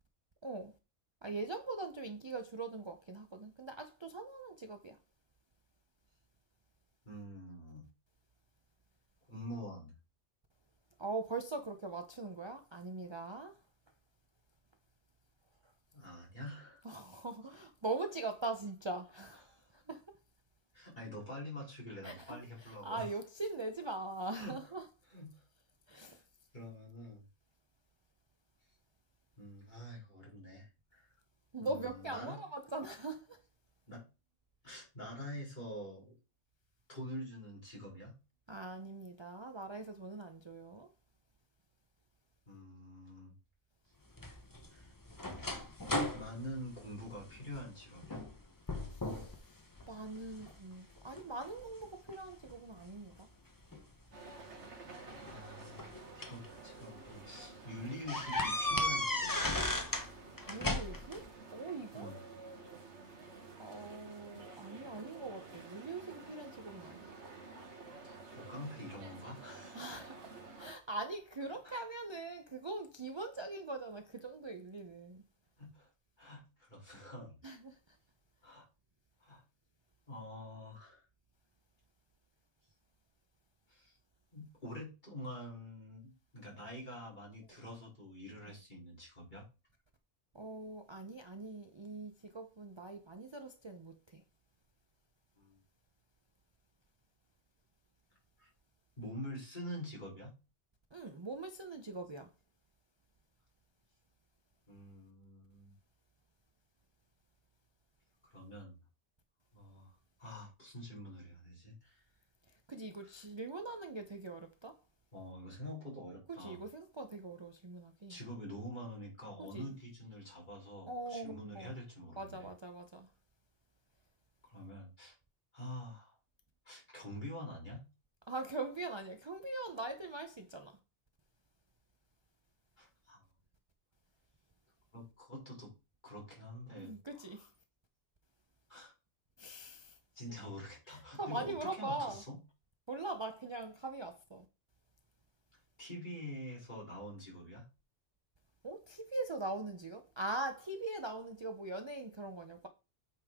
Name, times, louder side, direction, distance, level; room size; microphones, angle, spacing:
voice 1, 0.4-0.7 1.2-5.0 11.0-13.5 16.8-19.4 19.9-20.0 22.0-22.4 22.6-24.8 25.9-26.2 31.5-33.4 38.5-40.9 49.0-49.3 49.9-53.3 60.5-62.8 63.6-67.1 69.7-70.2 70.6-75.2 77.4-77.7 90.3-94.2 100.9-102.3 112.7-114.7 116.4-118.2 119.4-119.7 120.9-121.8 122.2-123.1 128.3-130.7 136.8-137.5 139.4-140.0 140.9-142.2 142.9-144.4 148.6-152.7, right 3 dB, 30° right, 0.6 m, -42 dB
voice 2, 7.1-7.9 9.3-9.9 15.9-16.8 19.3-19.7 20.7-23.1 24.3-24.7 25.1-25.4 26.0-26.2 26.5-27.2 29.4-31.1 31.6-32.4 33.9-34.0 34.6-36.2 36.9-38.2 42.5-43.3 44.7-44.9 46.1-48.2 55.3-55.9 56.2-59.5 61.9-62.2 68.0-69.9 71.6-71.8 75.6-75.9 76.2-77.4 78.4-78.7 79.2-79.4 80.1-81.0 83.7-84.0 84.3-89.5 95.4-95.6 98.4-98.5 99.0-100.3 104.7-105.7 108.2-108.8 109.5-109.9 110.2-112.0 113.0-113.2 115.1-116.6 118.1-122.5 124.4-125.1 125.5-126.2 126.7-127.8 132.8-133.2 134.9-135.7 136.0-137.5 138.7-138.9 140.1-142.4 145.8-147.7, left 1 dB, 40° left, 4.1 m, -46 dB
sound 1, 44.2-47.6 48.0-48.4 48.7-49.4 49.8-50.5 51.1-52.6 53.7-53.8 55.0-56.5 57.0-57.1 57.4-57.5 58.1-60.1 60.4-61.2, left 1 dB, 20° left, 0.9 m, -36 dB
sound 2, 54.1-70.7, right 3 dB, 75° right, 1.8 m, -52 dB
8.5 x 5.3 x 3.6 m
omnidirectional pair, 1.2 m